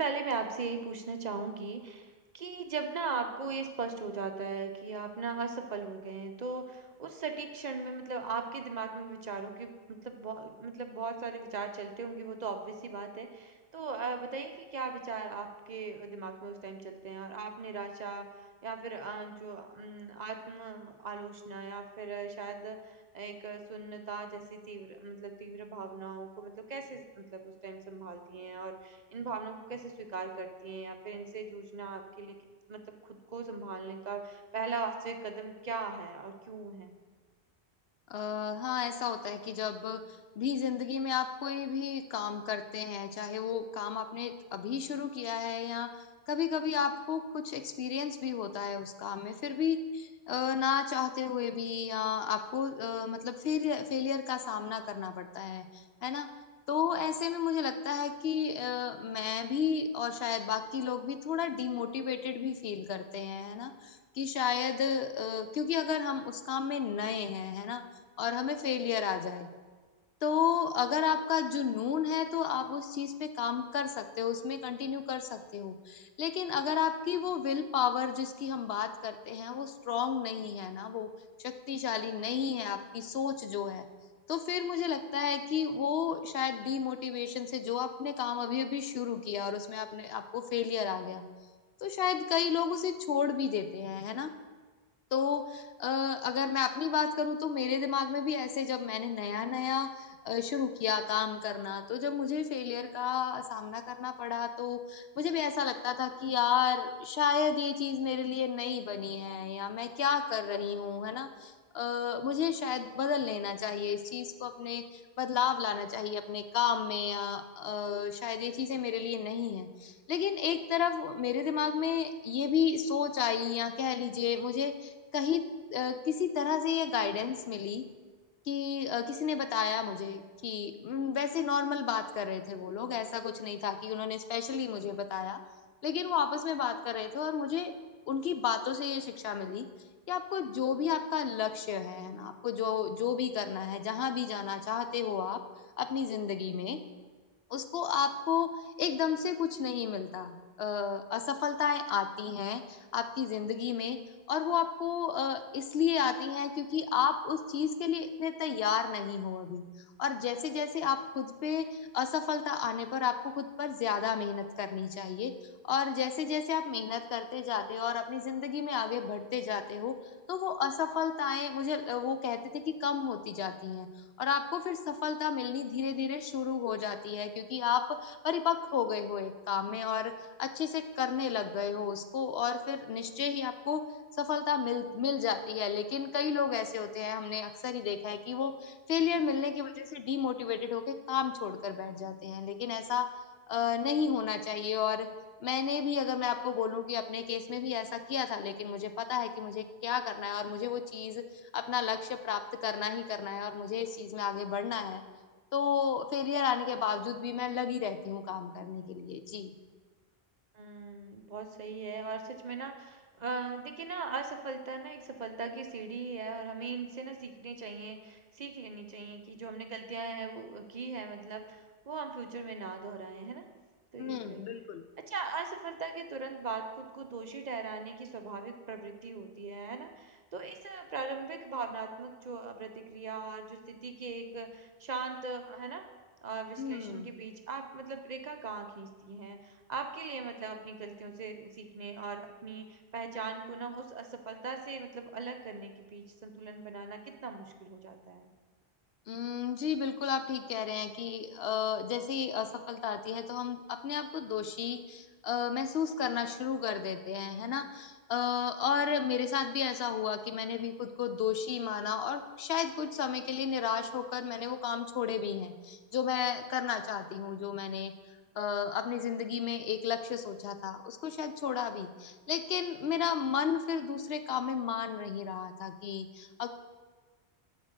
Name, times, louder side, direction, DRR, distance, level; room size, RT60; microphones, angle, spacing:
voice 1, 0.0-32.4 32.7-37.0 210.5-223.4 223.9-224.5 225.1-235.9 236.2-248.3, right 4 dB, 50° right, 6 dB, 0.7 m, -39 dB
voice 2, 38.1-40.0 40.4-45.9 46.3-56.3 56.7-67.8 68.2-69.5 70.2-81.1 81.4-83.9 84.3-91.2 91.8-94.3 95.1-125.4 125.7-127.8 128.5-135.4 135.8-137.7 138.1-139.7 140.1-145.4 145.8-146.8 147.5-148.5 148.8-154.0 154.3-159.6 160.0-165.3 165.6-169.9 170.3-173.9 174.2-180.1 180.4-183.8 184.2-193.1 193.5-195.1 195.4-201.2 201.5-205.0 205.5-209.5 224.0-224.8 236.6-237.1 249.1-267.9 268.4-276.5, left 8 dB, 80° left, 9 dB, 0.8 m, -32 dB
7.3 x 5.1 x 6.4 m, 1.4 s
omnidirectional pair, 1.0 m